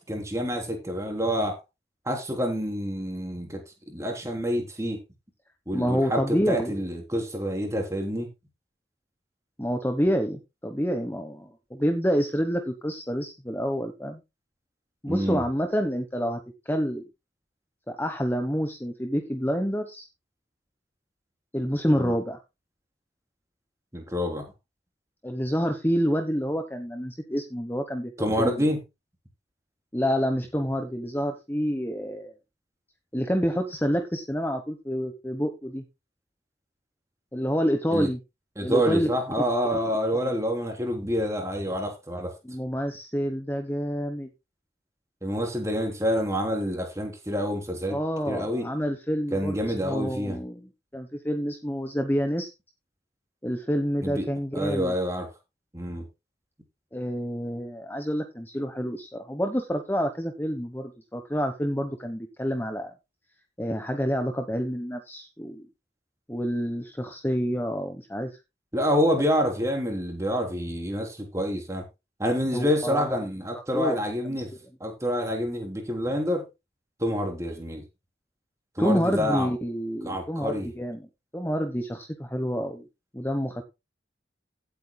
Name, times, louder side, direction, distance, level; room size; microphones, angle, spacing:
voice 1, 0.1-1.6 2.0-3.6 3.9-5.0 5.7-8.3 15.1-15.4 22.0-22.1 23.9-24.4 28.2-28.8 37.9-38.1 38.6-42.3 45.2-48.0 48.3-48.7 49.3-50.4 54.0-54.3 54.5-55.3 55.7-56.1 68.7-71.8 72.2-74.5 74.8-76.4 77.0-77.8 78.7-79.5 80.0-80.7, equal, 15° right, 3.5 m, -27 dB
voice 2, 5.7-6.8 9.6-14.2 15.0-16.4 16.6-17.0 17.9-20.1 21.5-22.4 25.2-28.1 28.4-28.7 29.9-32.3 33.1-35.8 37.3-38.2 38.6-39.1 42.4-44.3 47.9-52.5 53.4-54.9 56.9-62.9 63.6-65.7 66.3-68.3 72.5-73.1 73.7-74.0 78.8-81.1 81.3-82.8 83.1-83.6, equal, 10° left, 1.1 m, -28 dB
17.0 x 8.4 x 2.3 m
head